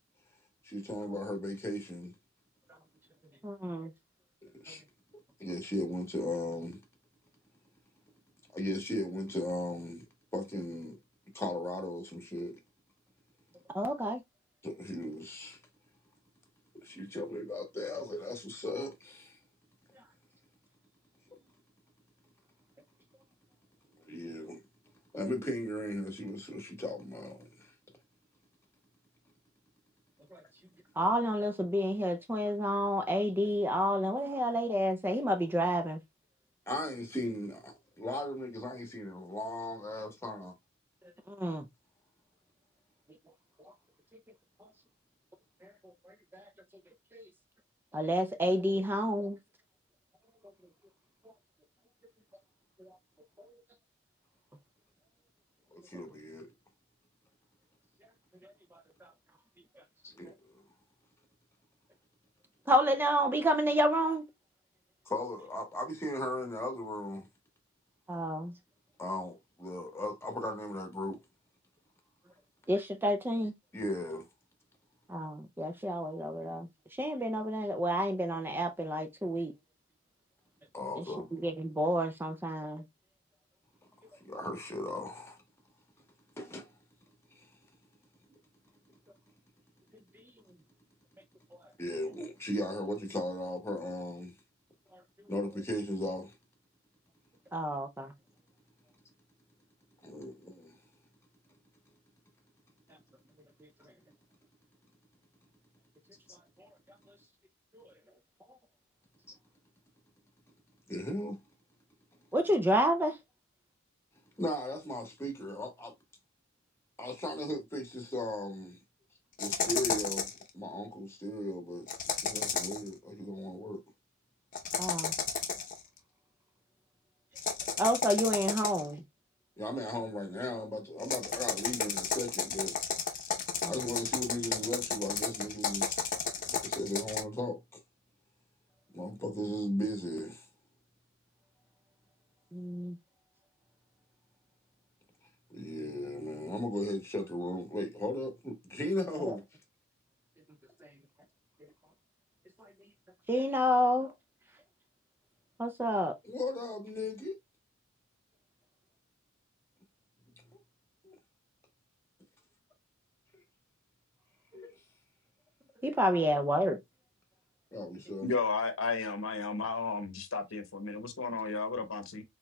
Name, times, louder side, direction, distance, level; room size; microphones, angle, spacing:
voice 1, 0.6-2.1 4.4-4.8 5.4-6.8 8.5-10.1 10.3-11.0 11.3-12.6 14.6-15.6 16.7-19.4 24.0-24.6 25.1-27.7 36.7-40.5 55.7-56.5 60.0-60.3 65.0-67.3 69.0-71.2 73.7-74.3 80.7-81.3 84.1-85.4 86.4-86.7 87.3-87.5 91.8-94.3 95.3-96.3 100.0-100.8 109.3-109.4 110.9-111.4 114.4-115.9 117.0-118.8 119.4-121.9 122.2-123.8 129.6-132.8 133.6-136.1 136.5-137.6 138.9-140.5 145.5-149.4 156.2-157.4 160.5-160.6 161.0-161.1 164.5-164.7 165.9-166.3 167.7-168.3, left 1 dB, 15° left, 1.2 m, -37 dB
voice 2, 3.4-3.9 13.7-14.2 30.3-30.4 31.0-36.0 41.3-41.7 44.6-44.7 45.6-45.7 46.1-46.4 47.1-47.3 47.9-49.4 58.4-58.5 59.0-59.1 62.7-64.3 68.1-68.5 72.7-73.5 75.1-76.7 77.0-79.5 81.0-81.1 81.3-82.8 94.9-95.0 97.5-98.1 107.7-107.9 112.3-113.2 124.8-125.1 127.8-129.0 133.6-133.7 142.5-143.0 149.3-149.4 150.8-150.9 152.6-152.7 153.3-154.1 155.6-156.2 165.8-166.8, equal, 10° right, 0.4 m, -30 dB
sound 1, 119.4-120.4 121.9-122.9 124.5-125.8 127.4-128.9 131.0-137.2, left 6 dB, 40° left, 0.8 m, -33 dB
voice 3, 168.2-172.2, left 4 dB, 75° left, 0.9 m, -33 dB
4.5 x 4.0 x 2.2 m
head